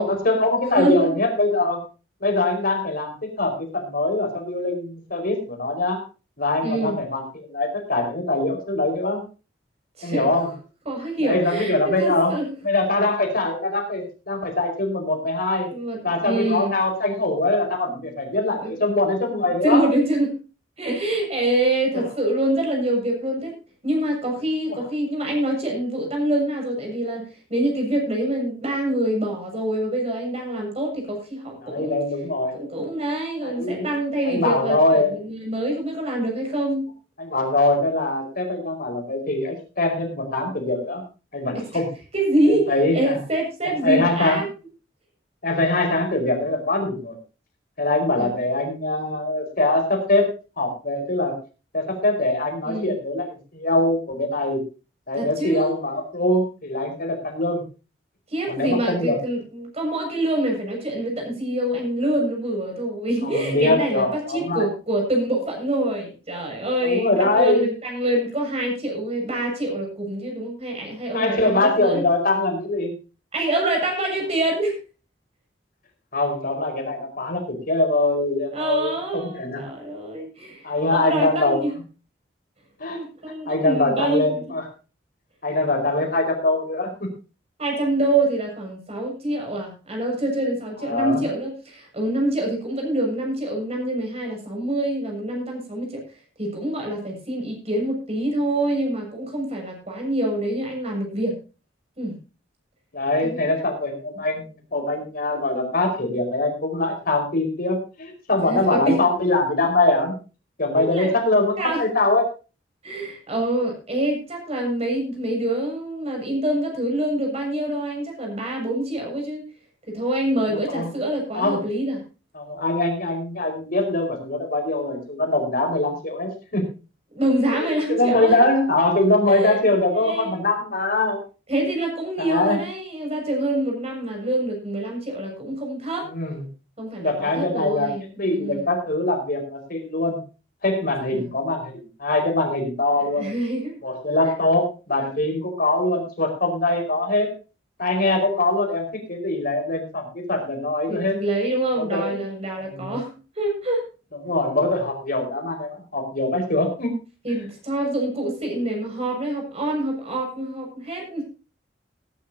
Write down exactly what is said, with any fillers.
nó chưa có một cái tài liệu hết. Bây giờ bây giờ anh đang phải làm tích hợp cái phần mới vào trong billing service của nó nhá, và anh còn đang phải hoàn thiện lại tất cả những cái tài liệu trước đấy nữa, em hiểu không? Khó hiểu. Đây là cái kiểu là bây giờ bây giờ ta đang phải chạy ta đang phải đang phải chạy chương mười một mười hai, và trong khi nó nào tranh thủ ấy là ta còn phải viết lại cái chương một đến chương mười nữa. Chương một đến chương Ê, thật sự luôn, rất là nhiều việc luôn thế. Nhưng mà có khi có khi nhưng mà anh nói chuyện vụ tăng lương nào rồi, tại vì là nếu như cái việc đấy mà ba người bỏ rồi và bây giờ anh đang làm tốt thì có khi họ cũng đấy, đấy, đúng rồi. cũng cũng đấy rồi sẽ tăng, thay vì việc là người mới không biết có làm được hay không. Anh bảo rồi, nên là sếp anh đang bảo là vậy thì anh extend thêm một tháng tiền việc nữa. Anh bảo không. Cái gì? Thấy, Ê, sếp sếp gì hai tháng. Em thấy hai tháng tiền việc đấy là quá đủ rồi. Thế là anh bảo là để anh uh, sẽ sắp xếp họp về, tức là sẽ sắp xếp để anh nói ừ. chuyện với lại xê e ô của bên này. Đấy, nếu xê e ô mà approve thì là anh sẽ được tăng lương. Khiếp gì mà cái, có mỗi cái lương này phải nói chuyện với tận xê e ô, anh lương nó vừa thôi. Ờ, cái này là bắt chip của của từng bộ phận rồi. Trời ơi, tăng lên có hai triệu hay ba triệu là cùng chứ đúng không? Hay hay hai triệu ba triệu thì đòi tăng làm cái gì? Anh ông đòi tăng bao nhiêu tiền? Không, đó là cái này nó quá là khủng khiếp rồi. Ờ, không thể nào. Anh anh đang đòi anh đang đòi tăng lên anh đang đòi tăng lên hai trăm đô nữa. hai trăm đô thì là khoảng sáu triệu à? À đâu, chưa chưa đến sáu triệu, năm triệu nữa. Ừ, năm triệu thì cũng vẫn được, năm triệu năm nhân mười hai là sáu mươi, và một năm tăng sáu mươi triệu thì cũng gọi là phải xin ý kiến một tí thôi, nhưng mà cũng không phải là quá nhiều nếu như anh làm được việc. Ừ. Đấy, thế là xong rồi hôm anh hôm anh uh, gọi là phát thử việc đấy, anh cũng lại thao tin tiếp, xong rồi nó bảo là xong đi làm thì đam mê hả? Kiểu mày lên chắc lương nó thấp hay sao ấy? Ờ, ê, chắc là mấy mấy đứa mà intern các thứ lương được bao nhiêu đâu anh, chắc là ba bốn triệu ấy chứ. Thì thôi anh mời bữa trà sữa là quá hợp lý rồi. Anh anh anh anh biết lương của chúng nó được bao nhiêu rồi, chúng nó đồng giá mười lăm triệu đấy. Đồng giá mười lăm triệu. Chúng nó mới đã, ờ, chúng nó mới ra trường được có hơn một năm mà. Thế thì là cũng nhiều rồi đấy, ra trường hơn một năm mà lương được mười lăm triệu là cũng không thấp. Ừ. Không phải là cái này là thiết bị để các thứ làm việc nó xịn luôn. Thích màn hình có màn hình, hai cái màn hình to luôn, một cái laptop, bàn phím cũng có luôn, chuột không dây có hết, tai nghe cũng có luôn. Em thích cái gì là em lên phòng kỹ thuật là nó ấy hết. Lấy đúng không? Đòi là đào là có. Đúng rồi, mỗi lần họp nhiều đã mang em họp nhiều bách sướng. Thì cho dụng cụ xịn để mà họp đấy, họp on, họp off, họp hết.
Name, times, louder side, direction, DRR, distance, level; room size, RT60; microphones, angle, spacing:
voice 1, 0.0-1.8 2.2-6.0 6.4-7.2 7.5-9.2 10.0-10.5 11.2-12.3 12.6-15.7 16.0-19.8 21.9-22.0 24.7-24.8 31.6-32.5 33.4-33.9 34.2-35.1 37.2-41.0 41.3-41.9 42.7-43.2 43.6-44.4 45.4-47.1 47.8-50.3 50.6-51.3 51.7-54.6 55.1-57.6 58.5-59.2 63.2-64.7 66.8-67.7 71.1-72.9 76.1-79.6 80.6-81.6 82.8-83.0 83.5-84.6 85.4-87.1 90.8-91.2 102.9-110.1 110.6-112.2 120.5-120.9 121.3-121.6 122.3-126.7 127.6-131.2 132.2-132.6 136.1-136.4 137.0-137.9 138.2-140.2 140.6-141.7 142.0-143.3 143.8-147.3 147.8-151.2 151.8-152.2 152.6-152.9 154.1-156.9, left 2 dB, 55° left, 3 dB, 4.9 m, -22 dB
voice 2, 0.7-1.2 6.6-7.0 10.0-10.3 10.8-12.5 15.7-16.7 18.6-18.7 19.6-20.4 20.8-23.6 23.8-27.2 27.5-32.0 32.5-36.9 41.5-41.8 42.1-44.5 48.2-48.3 52.6-52.9 55.2-55.8 58.3-72.1 73.3-74.8 78.5-81.7 82.9-84.4 87.6-96.0 96.4-101.4 102.0-102.2 103.2-103.5 108.5-109.0 110.7-111.1 111.6-111.8 112.8-119.5 119.9-122.0 127.1-128.4 129.3-129.6 130.0-130.4 131.5-136.1 136.8-138.7 141.1-141.3 143.2-143.7 150.9-153.1 153.4-153.8 157.2-161.2, right 1 dB, 35° right, 2 dB, 6.7 m, -25 dB
20.0 x 11.5 x 2.8 m, 0.32 s
head